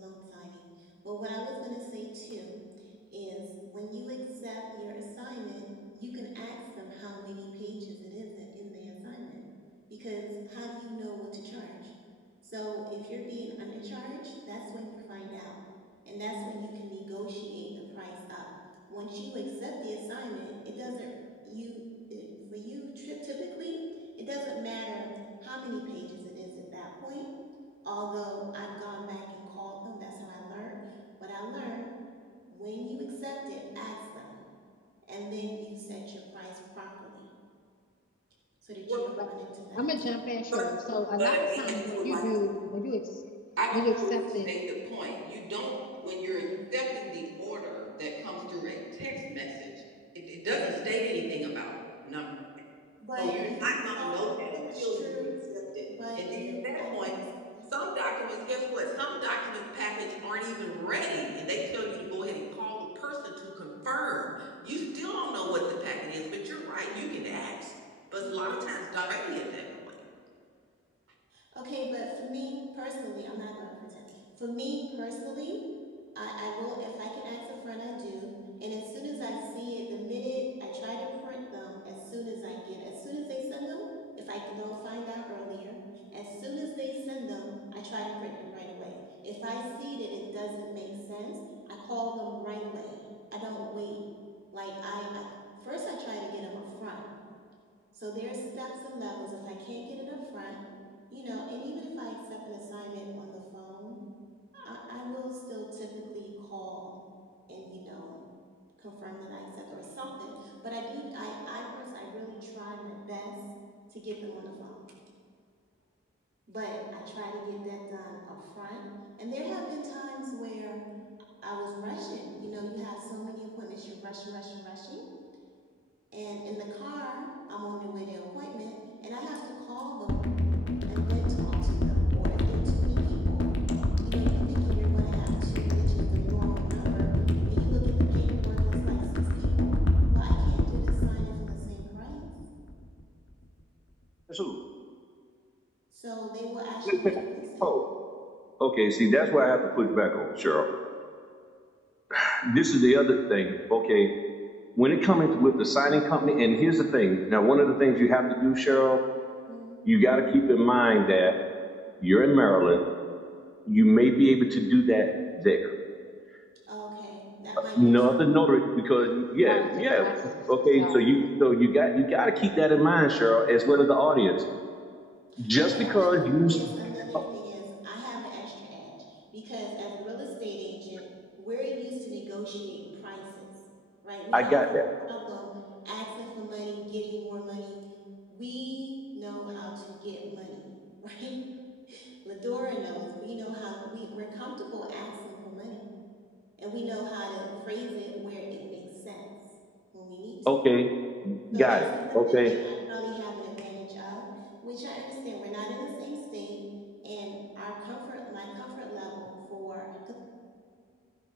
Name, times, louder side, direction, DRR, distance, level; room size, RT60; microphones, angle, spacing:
voice 1, 0.0-5.6 5.9-9.4 9.9-11.9 12.5-15.6 16.0-18.4 18.9-21.1 21.4-21.8 22.1-25.1 25.4-27.3 27.8-31.9 32.5-34.4 35.1-37.2 38.6-39.9 43.9-44.0 46.2-46.5 53.0-53.6 53.9-54.3 54.6-55.3 55.9-57.2 57.5-57.7 68.2-68.6 71.3-75.6 76.1-83.9 84.1-85.8 86.1-91.4 91.7-93.0 93.3-94.0 94.5-95.3 95.6-97.0 97.9-100.6 101.1-104.0 104.5-106.9 107.5-108.2 108.8-113.4 113.9-114.9 116.5-118.8 119.2-120.8 121.4-125.0 126.1-128.7 129.0-130.3 130.9-133.5 134.0-137.1 137.5-139.7 140.1-142.3 145.9-147.7 159.5-159.8 166.7-168.2 173.0-173.2 175.3-176.1 176.5-181.0 181.4-183.5 184.0-184.8 185.1-185.5 185.8-187.8 188.3-190.7 191.0-191.4 191.9-195.9 196.6-199.2 199.9-200.6 201.5-206.6 207.0-210.1, equal, 50° right, -2 dB, 3.2 m, -39 dB
voice 2, 39.7-43.2 43.7-44.5 169.4-170.5 170.8-171.0, left 2 dB, 45° left, 7 dB, 0.8 m, -32 dB
voice 3, 41.2-42.2 43.6-44.1 44.4-46.4 46.7-49.7 50.1-51.7 52.0-52.3 53.2-55.9 56.2-57.1 57.7-67.7 68.1-69.9, right 1 dB, 75° right, 0 dB, 3.2 m, -34 dB
sound 1, 130.1-142.4 142.7-142.8, left 1 dB, 60° left, 1.2 m, -26 dB
voice 4, 146.9-147.2 147.6-147.8 148.6-150.6 152.1-154.1 154.8-159.0 159.9-161.3 162.0-162.8 163.7-165.1 165.4-165.7 167.8-170.0 170.5-174.3 175.4-176.6 177.1-177.2 184.3-184.9 200.5-200.9 201.2-201.9 202.1-202.5, equal, ahead, 3 dB, 0.6 m, -22 dB
16.0 x 10.5 x 4.7 m, 2.2 s
head